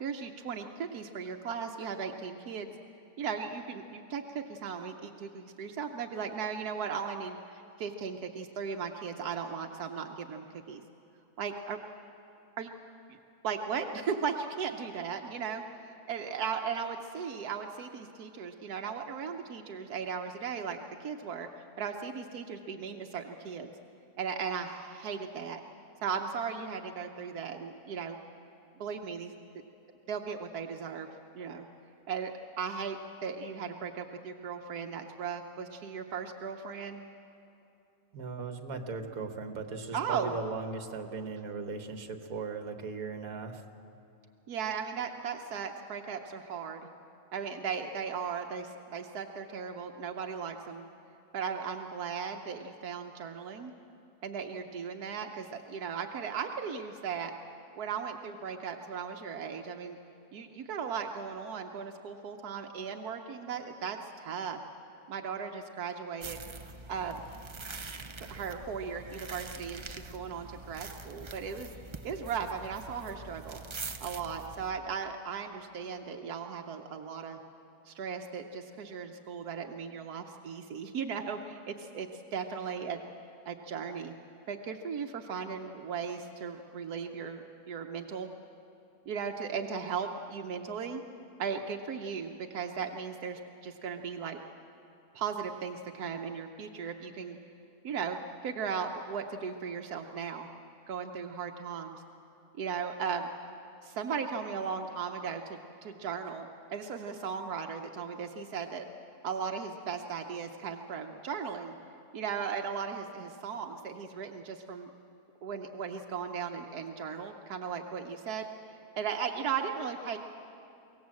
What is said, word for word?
here's you twenty cookies for your class, you have eighteen kids, you know, you can you take the cookies home, eat eat two cookies for yourself, and they'll be like, "No, you know what, I only need fifteen cookies, three of my kids I don't like, so I'm not giving them cookies." Like, are are you like, what? Like, you can't do that, you know? And I and I would see I would see these teachers, you know, and I wasn't around the teachers eight hours a day like the kids were, but I would see these teachers be mean to certain kids, and I and I hated that. So I'm sorry you had to go through that, and, you know, believe me, these they'll get what they deserve, you know. And I hate that you had to break up with your girlfriend. That's rough. Was she your first girlfriend? No, it was my third girlfriend, but this was probably the Oh, longest I've been in a relationship for like a year and a half. yeah. I mean that that sucks. Breakups are hard. I mean they they are. They s- they suck. They're terrible. Nobody likes them. But I, I'm glad that you found journaling and that you're doing that because you know I could I could have used that when I went through breakups when I was your age. I mean you you got a lot going on, going to school full time and working. That that's tough. My daughter just graduated. Uh, her four year at university and she's going on to grad school. But it was it was rough. I mean, I saw her struggle a lot. So I I, I understand that y'all have a, a lot of stress that just because you're in school that doesn't mean your life's easy. You know, it's it's definitely a, a journey. But good for you for finding ways to relieve your your mental, you know, to and to help you mentally. I good for you because that means there's just going to be like positive things to come in your future if you can, you know, figure out what to do for yourself now, going through hard times. You know, um, somebody told me a long time ago to, to journal, and this was a songwriter that told me this. He said that a lot of his best ideas come from journaling, you know, and a lot of his, his songs that he's written just from when what he's gone down and, and journaled, kind of like what you said. And I, I, you know, I didn't really pay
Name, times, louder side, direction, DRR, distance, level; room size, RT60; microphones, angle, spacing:
voice 1, 0.0-2.7 3.2-10.8 11.4-11.8 12.6-12.7 13.1-13.2 13.4-21.5 21.8-23.7 24.2-25.6 26.0-28.2 28.8-29.3 30.1-31.1 31.3-31.7 32.1-32.3 32.6-37.0 39.9-40.4 44.5-46.8 47.3-50.8 51.3-53.7 54.2-57.3 57.8-60.0 60.3-64.6 65.1-66.4 66.9-67.3 68.3-71.7 72.0-73.6 74.0-77.4 77.9-83.0 83.5-84.1 84.5-88.3 89.1-91.0 91.4-94.4 95.1-97.4 97.8-100.5 100.9-102.0 102.6-103.3 103.8-108.9 109.2-111.7 112.1-114.9 115.4-118.5 119.0-120.2, right 6 dB, 90° right, 4 dB, 1.4 m, -37 dB
voice 2, 38.1-43.6, right 4 dB, 70° right, 6 dB, 1.8 m, -38 dB
sound 1, 66.2-74.7, right 3 dB, 40° right, 0.4 m, -44 dB
24.0 x 18.0 x 7.6 m, 2.7 s
omnidirectional pair, 1.6 m